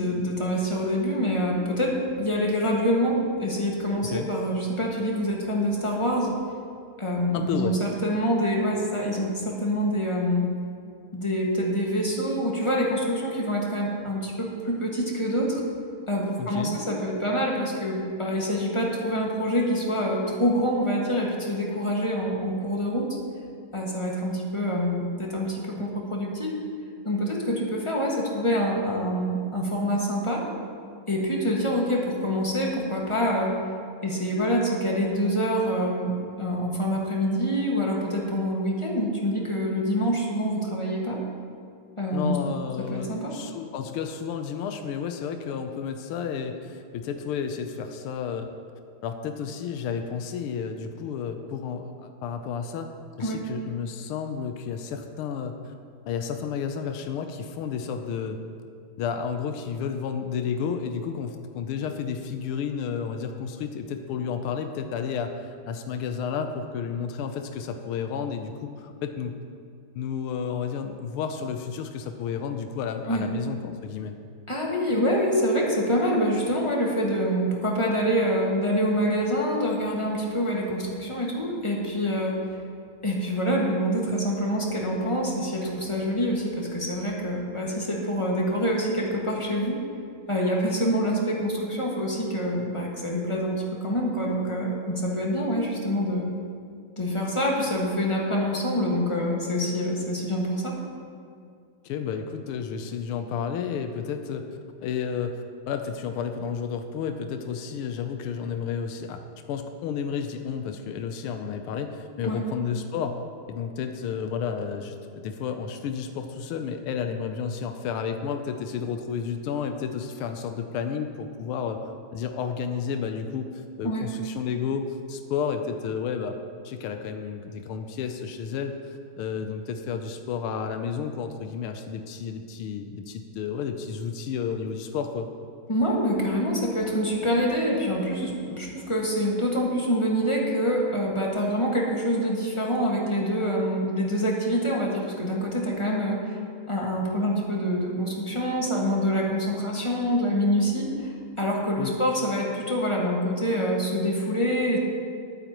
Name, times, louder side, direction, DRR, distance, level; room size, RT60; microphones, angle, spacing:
voice 1, 0.0-6.4 7.0-10.5 11.1-15.6 16.1-23.1 23.7-26.5 27.0-30.4 31.1-33.5 34.0-41.2 42.0-42.4 42.9-43.3 53.2-53.4 73.1-73.2 74.5-82.4 83.0-89.8 90.3-96.2 97.0-100.7 112.2-112.4 123.8-124.1 135.7-146.4 146.7-154.8, equal, 15° left, -3 dB, 1.6 m, -26 dB
voice 2, 7.3-7.8 16.4-16.8 42.1-48.5 49.0-52.9 53.2-55.7 56.1-58.4 59.0-69.3 69.9-74.1 101.8-104.5 104.8-109.2 109.5-113.2 113.5-121.8 122.1-126.4 126.6-135.3 151.8-152.0, left 7 dB, 85° left, 6 dB, 1.6 m, -31 dB
20.5 x 9.1 x 3.0 m, 2.3 s
omnidirectional pair, 2.4 m